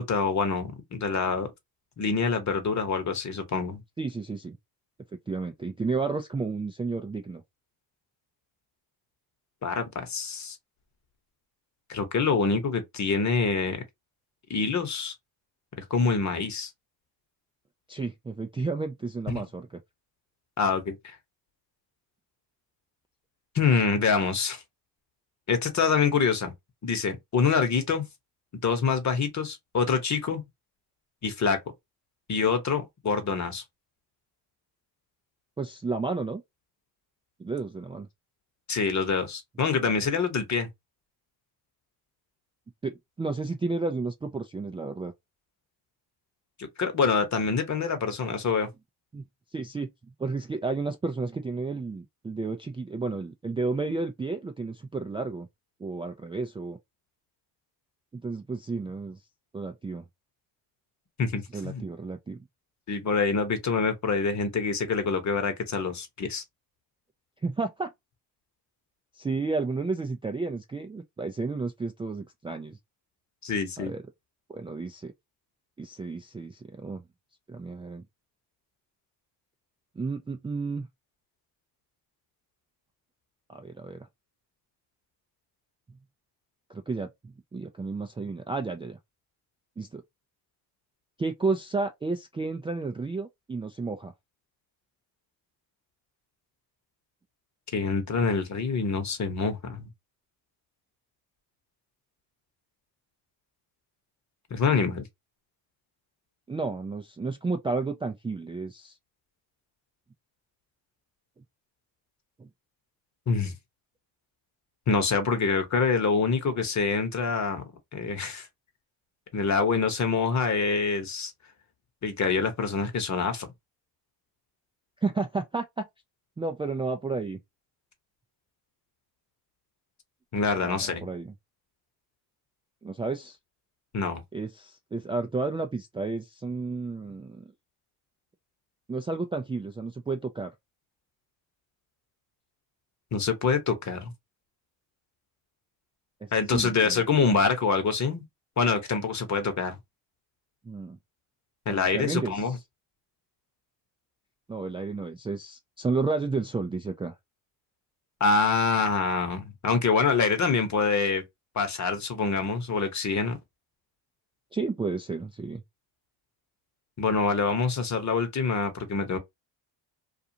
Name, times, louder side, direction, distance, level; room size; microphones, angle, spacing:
voice 1, 0.0-1.5 2.0-3.8 9.6-10.6 11.9-13.8 14.5-15.1 15.9-16.7 19.3-19.4 20.6-21.2 23.5-24.6 25.5-26.5 26.8-28.1 28.6-30.4 31.2-31.6 32.3-33.6 38.7-40.7 46.6-48.7 61.2-61.8 62.9-66.4 73.4-73.9 97.7-99.9 104.5-105.1 113.3-113.5 114.9-117.6 117.9-118.5 119.3-121.3 122.0-123.5 130.3-131.1 133.9-134.2 143.1-144.1 146.3-148.2 148.6-149.8 151.7-152.6 158.2-161.2 161.5-163.4 167.0-169.2, left 5 dB, 40° left, 1.0 m, -26 dB
voice 2, 4.0-4.6 5.3-7.4 17.9-19.8 35.6-36.4 37.4-38.1 42.8-45.1 49.1-49.3 49.5-49.9 50.2-55.5 55.8-56.8 58.1-59.2 59.5-60.0 61.5-62.4 67.4-67.9 69.2-72.8 73.8-74.0 74.5-75.1 75.8-77.0 77.5-78.0 80.0-80.9 83.5-84.1 86.7-89.0 89.8-90.0 91.2-94.1 106.5-108.9 112.4-112.5 125.0-125.9 126.4-127.4 130.6-131.3 132.8-133.4 134.3-137.5 138.9-140.5 146.2-147.0 150.7-151.0 151.7-152.3 154.5-157.1 164.5-165.6, right 3 dB, 15° right, 0.3 m, -32 dB
2.5 x 2.4 x 2.8 m
supercardioid pair, 75°, 44 cm